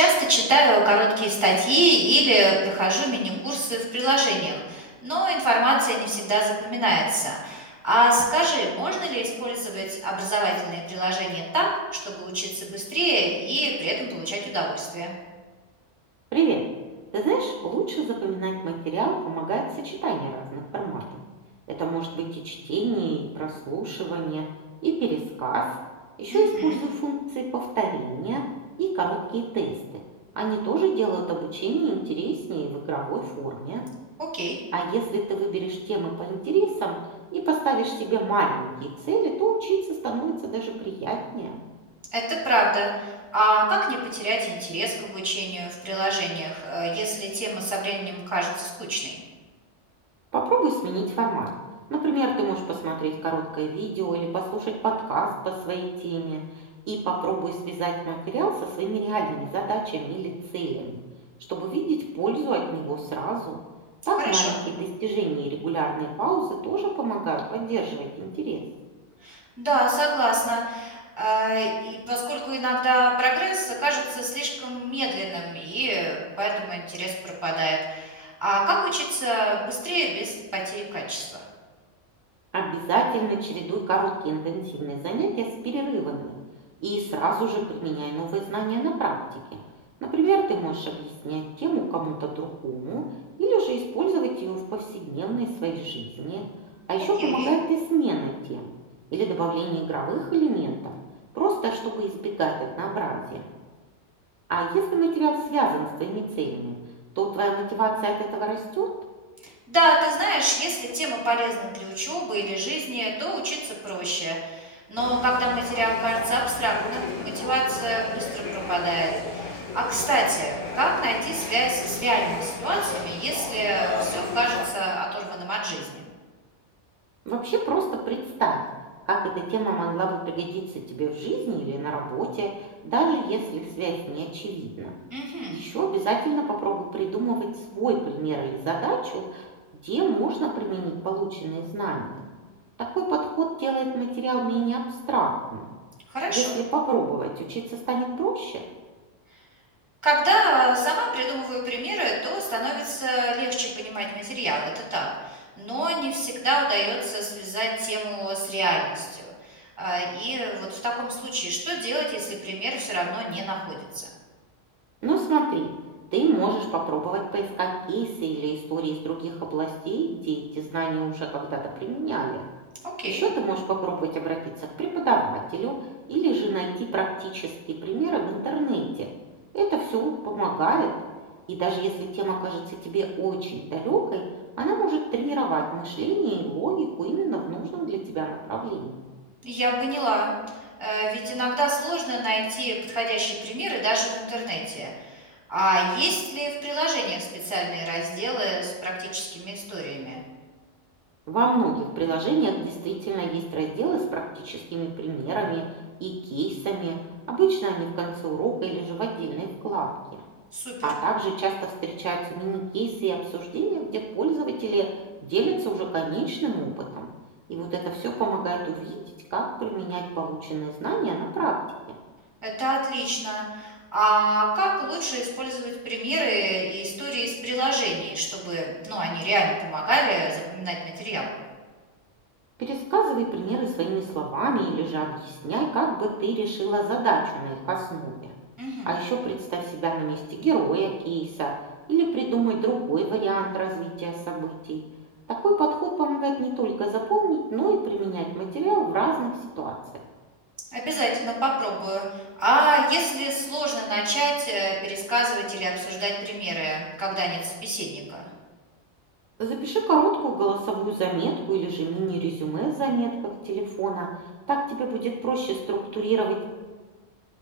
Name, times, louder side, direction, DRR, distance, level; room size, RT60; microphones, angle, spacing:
voice 1, 0.0-15.1 26.3-26.8 34.3-34.6 42.1-49.2 64.2-64.5 69.2-77.1 77.4-81.4 97.2-97.5 109.7-126.0 135.1-135.6 146.1-146.6 150.0-164.1 173.0-173.2 189.4-190.3 190.8-200.2 210.5-210.9 222.4-231.3 238.6-238.9 250.7-258.3, right 1 dB, 25° right, -3 dB, 1.9 m, -25 dB
voice 2, 17.1-21.0 21.7-24.5 24.8-25.7 26.2-28.4 28.8-29.7 30.4-33.8 34.7-37.0 37.3-41.5 50.3-51.5 51.9-61.0 61.5-63.6 64.1-68.6 82.5-86.3 86.8-89.2 90.0-93.0 93.4-96.4 96.9-98.7 99.1-100.8 101.3-103.4 104.5-106.8 107.2-108.9 127.3-128.6 129.1-134.9 135.5-139.5 139.8-142.1 142.9-145.7 146.3-148.6 165.0-165.7 166.1-172.4 173.1-175.7 176.1-179.1 179.5-180.9 181.5-184.2 184.6-189.0 201.3-205.6 206.0-207.0 207.3-209.9 210.8-217.1 217.5-219.0 219.3-221.6 221.9-222.0 232.6-238.3 238.9-241.5 241.9-244.8 245.3-249.7 259.4-263.1 263.4-266.4, right 4 dB, 75° right, 0 dB, 0.9 m, -26 dB
sound 1, 115.0-124.7, left 4 dB, 65° left, 1.5 m, -34 dB
10.5 x 5.1 x 2.3 m, 1.3 s
omnidirectional pair, 1.3 m